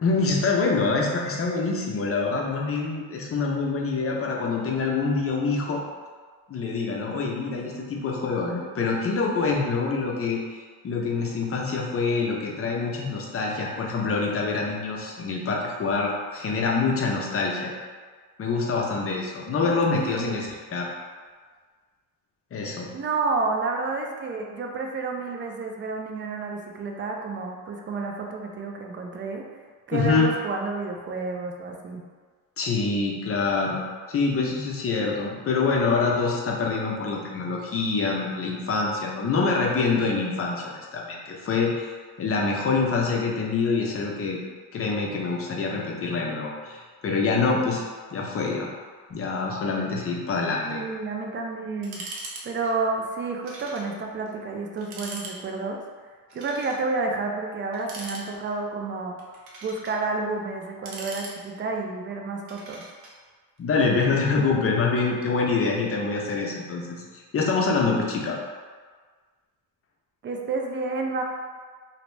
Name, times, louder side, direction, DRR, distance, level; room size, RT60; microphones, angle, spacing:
voice 1, 0.0-5.8 6.5-17.7 18.4-20.9 22.5-22.9 29.9-30.3 32.6-41.9 42.2-44.4 44.7-47.8 48.1-48.7 49.1-50.8 63.6-68.4, left 4 dB, 35° left, -1 dB, 0.5 m, -25 dB
voice 2, 7.5-8.1 19.9-20.4 22.9-29.4 29.9-32.0 50.6-52.0 52.4-55.8 56.3-59.2 59.6-62.8 70.2-71.2, right 3 dB, 30° right, 2 dB, 0.4 m, -30 dB
sound 1, 51.8-52.5 52.7-52.8 53.4-53.9 54.3-54.4 54.8-55.4 56.3-56.8 57.7-58.6 59.2-60.0 60.6-61.8 62.5-63.1, right 2 dB, 65° right, 0.7 m, -40 dB
2.6 x 2.0 x 3.1 m, 1.5 s
cardioid pair, 95°, 39 cm